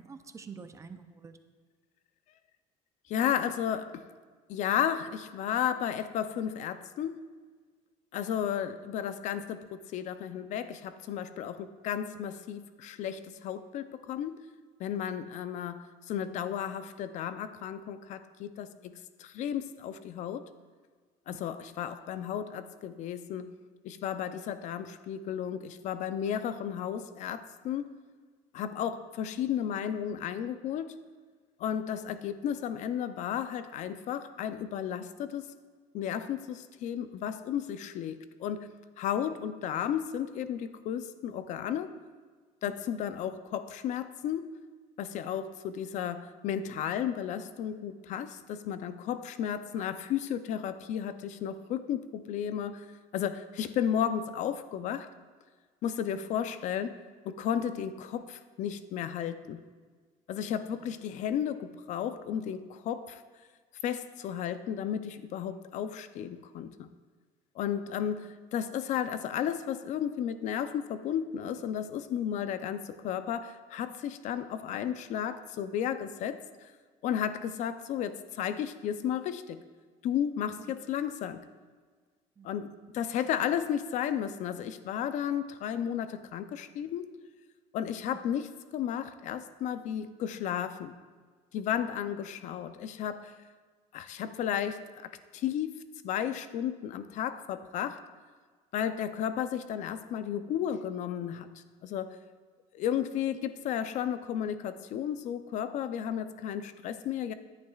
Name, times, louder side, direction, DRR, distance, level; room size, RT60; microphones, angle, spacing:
voice 1, 0.0-1.4 21.3-21.4 26.4-26.5 28.6-28.7 42.6-42.7 60.4-61.0 67.6-67.7 72.3-72.4 80.4-80.7 82.4-82.5 88.1-88.3, right 5 dB, 20° right, 9 dB, 0.5 m, -49 dB
voice 2, 3.1-4.1 4.5-7.2 8.1-14.4 14.8-18.9 19.2-20.4 21.3-23.5 23.8-28.0 28.5-31.0 31.6-35.5 35.9-38.7 39.0-41.9 42.6-44.5 45.0-52.9 53.1-55.1 55.8-57.0 57.3-59.6 60.3-63.2 63.8-66.9 67.6-76.4 77.0-79.6 80.0-81.4 82.4-87.1 87.7-90.9 91.5-93.3 93.9-95.8 96.0-98.0 98.7-101.5 101.8-102.2 102.7-107.3, left 9 dB, 55° left, 11 dB, 0.5 m, -33 dB
13.5 x 10.5 x 2.4 m, 1.5 s
cardioid pair, 135°, 15 cm